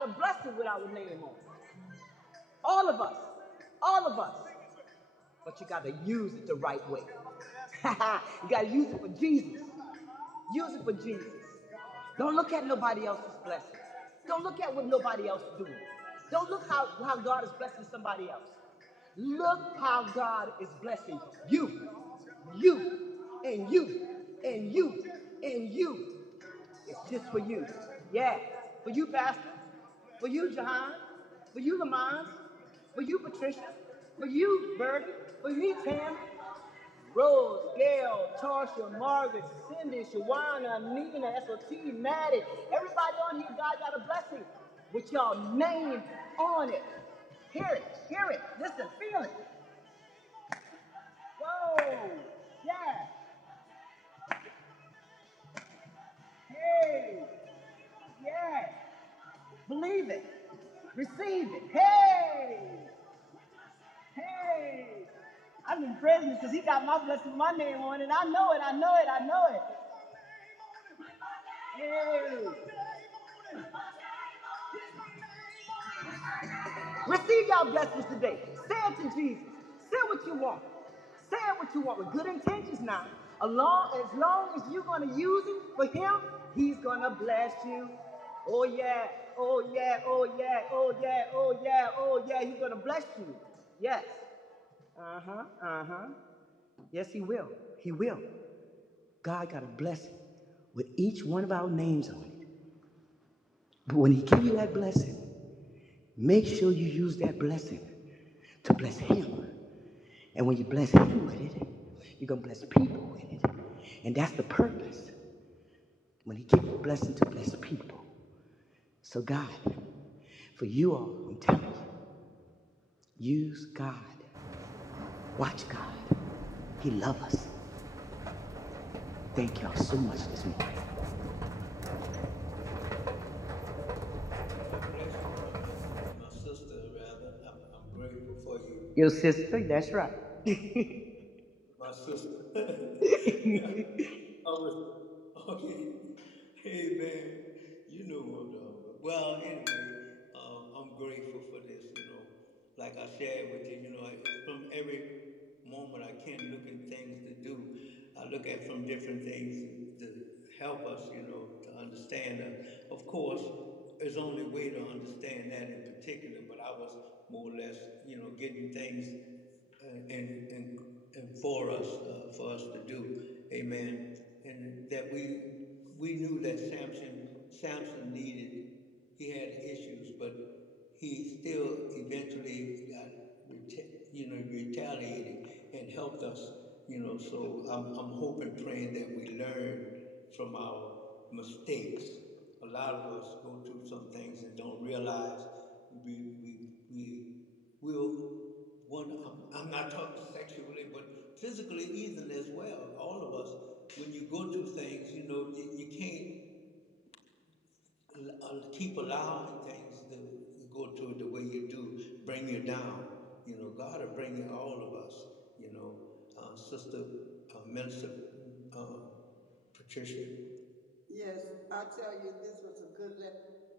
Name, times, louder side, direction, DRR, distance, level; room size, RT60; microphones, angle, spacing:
voice 1, 0.0-4.6 4.9-5.0 5.4-18.4 18.8-26.0 26.4-29.5 30.0-49.5 49.9-93.4 93.8-94.0 95.0-96.1 96.9-97.5 97.8-98.2 99.2-100.1 100.7-102.3 103.9-105.1 106.2-107.8 108.4-109.5 110.1-111.6 112.0-113.5 113.8-115.1 116.3-118.0 119.0-119.8 120.2-121.8 123.2-124.3 125.4-126.2 126.8-127.5 129.4-130.7 139.0-140.2 140.4-140.9 143.0-144.2, equal, ahead, 8 dB, 0.8 m, -32 dB
sound 1, 124.3-136.1, right 1 dB, 15° right, 1.2 m, -40 dB
sound 2, 125.8-141.0, equal, 80° right, 2.4 m, -52 dB
voice 2, 134.7-138.9 141.8-142.2 142.5-143.7 144.4-144.7 145.3-149.9 150.3-152.3 152.8-155.1 155.6-163.5 164.0-167.0 167.3-169.1 169.7-170.7 171.1-174.0 174.4-175.5 175.9-178.5 179.2-180.4 181.0-183.1 183.4-186.5 186.9-189.9 190.3-191.0 191.3-192.2 192.6-195.4 195.9-197.2 197.8-198.2 198.8-203.5 203.9-206.3 208.1-213.1 213.5-215.2 215.6-216.0 216.3-217.1 217.5-219.1 219.7-220.4, left 1 dB, 35° left, 2 dB, 3.1 m, -41 dB
sound 3, 149.7-150.4 151.0-151.1 152.0-152.4 154.3-154.7 156.4-156.7 156.9-157.0 157.3-157.4 159.4-159.5, left 8 dB, 75° left, 0.7 m, -42 dB
voice 3, 221.1-223.3, right 1 dB, 50° right, 3 dB, 4.1 m, -43 dB
26.0 x 21.5 x 9.6 m, 2.1 s
head